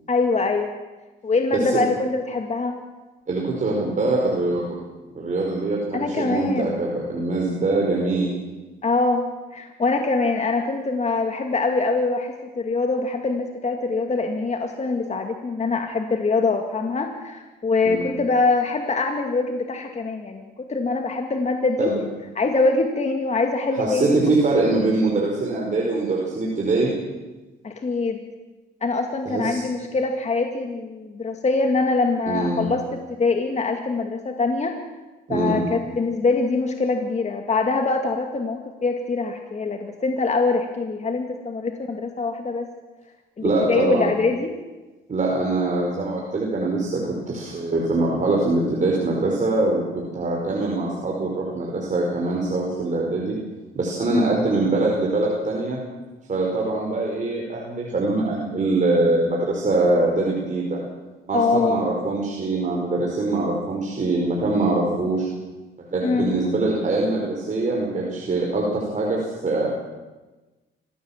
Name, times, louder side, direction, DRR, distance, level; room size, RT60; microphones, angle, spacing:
voice 1, 0.1-0.7 1.2-2.8 5.9-6.7 8.8-9.2 9.5-21.9 22.4-24.3 27.6-28.2 28.8-32.8 33.2-34.7 35.3-42.6 43.7-44.5 54.1-54.3 61.3-61.8 66.0-66.3, left 3 dB, 35° left, 4 dB, 2.2 m, -23 dB
voice 2, 3.3-4.7 5.1-8.3 17.8-18.1 21.8-22.0 23.7-26.9 29.2-29.6 32.3-32.7 35.3-35.6 43.4-44.1 45.1-53.3 53.7-55.8 56.3-60.8 61.3-65.3 65.9-69.7, right 2 dB, 40° right, -2 dB, 5.2 m, -23 dB
25.5 x 16.0 x 7.4 m, 1.2 s
cardioid pair, 90°, 20 cm